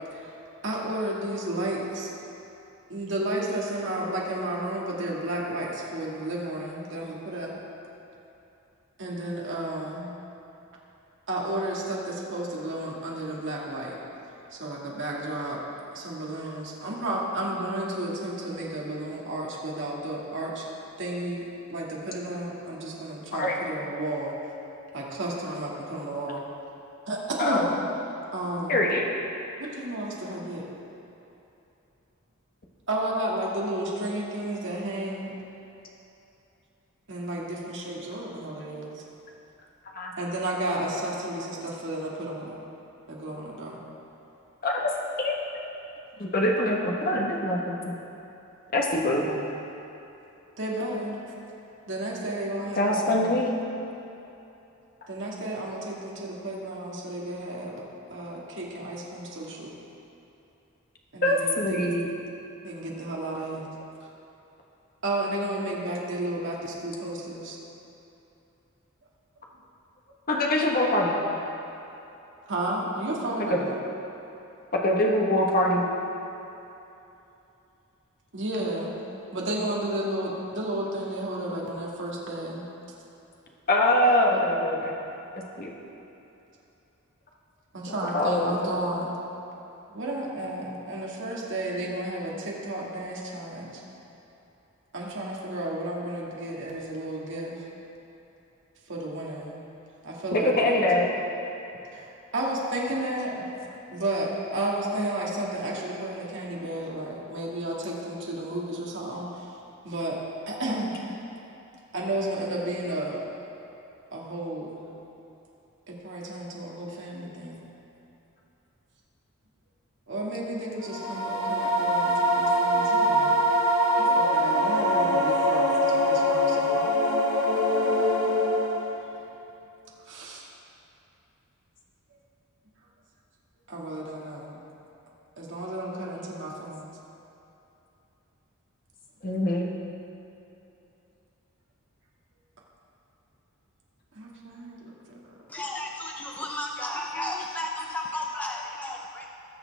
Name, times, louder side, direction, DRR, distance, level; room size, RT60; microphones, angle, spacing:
voice 1, 0.6-2.1 2.9-7.5 9.0-10.1 11.3-13.9 14.5-15.6 15.9-20.6 21.0-24.3 24.9-26.4 27.1-27.7 28.3-28.8 29.6-30.6 32.9-35.4 37.1-39.0 40.2-42.6 43.1-43.8 50.6-51.2 51.9-53.4 55.1-59.7 61.1-61.9 62.6-63.7 65.0-67.6 72.5-73.8 78.3-78.9 79.3-82.7 87.7-89.2 89.9-93.8 94.9-97.7 98.9-99.6 100.0-100.8 101.9-102.1 102.3-103.5 103.9-109.5 109.8-110.2 110.5-111.0 111.9-113.2 114.1-114.9 116.0-117.6 120.1-123.5 124.0-126.9 130.1-130.5 133.7-134.6 135.4-137.0 144.1-144.9, right 1 dB, 60° right, -4 dB, 2.0 m, -32 dB
voice 2, 27.4-27.8 28.7-29.0 39.9-40.1 44.6-44.9 45.2-45.3 46.2-47.9 48.7-49.4 52.8-53.5 61.2-62.1 70.3-71.2 73.4-73.7 74.7-75.9 83.7-85.0 85.4-85.7 88.1-88.8 100.3-101.1 139.2-139.7, left 1 dB, 45° left, -1 dB, 1.3 m, -24 dB
sound 1, 120.8-129.0, equal, 65° left, 2.3 m, -23 dB
voice 3, 145.5-149.3, left 1 dB, 5° left, -1 dB, 0.7 m, -33 dB
19.0 x 6.9 x 3.5 m, 2.9 s
head